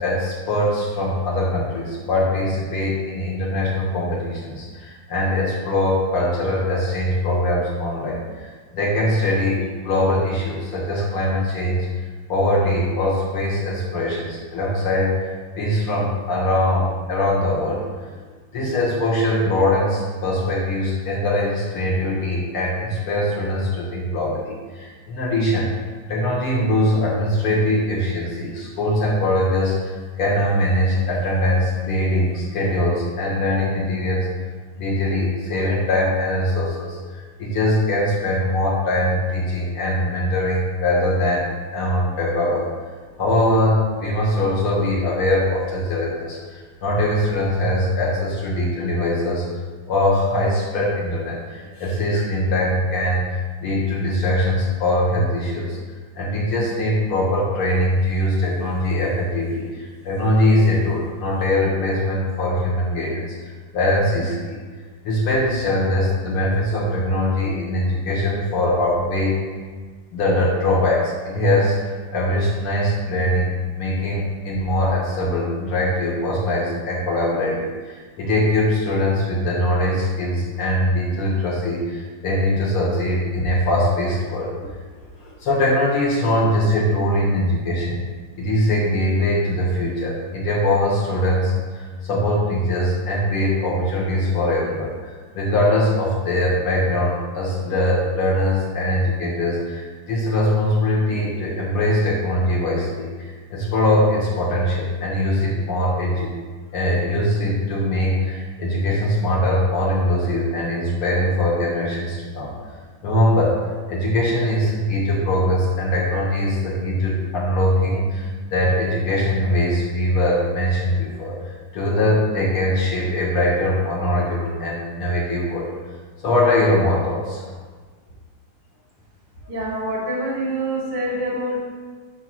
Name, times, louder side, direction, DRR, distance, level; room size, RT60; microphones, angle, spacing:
voice 1, 0.0-11.9 12.3-17.8 18.5-25.7 26.1-34.3 34.8-41.4 41.7-42.7 43.2-49.5 49.9-53.2 53.6-55.8 56.1-63.2 63.7-64.6 65.0-69.4 70.1-84.5 85.2-88.0 88.4-103.1 103.5-106.3 106.7-112.5 113.0-113.6 113.9-125.7 126.2-127.4, left 1 dB, 60° left, -4 dB, 1.5 m, -22 dB
voice 2, 129.5-131.6, right 1 dB, 55° right, -4 dB, 1.9 m, -25 dB
4.7 x 4.7 x 6.0 m, 1.5 s
omnidirectional pair, 3.6 m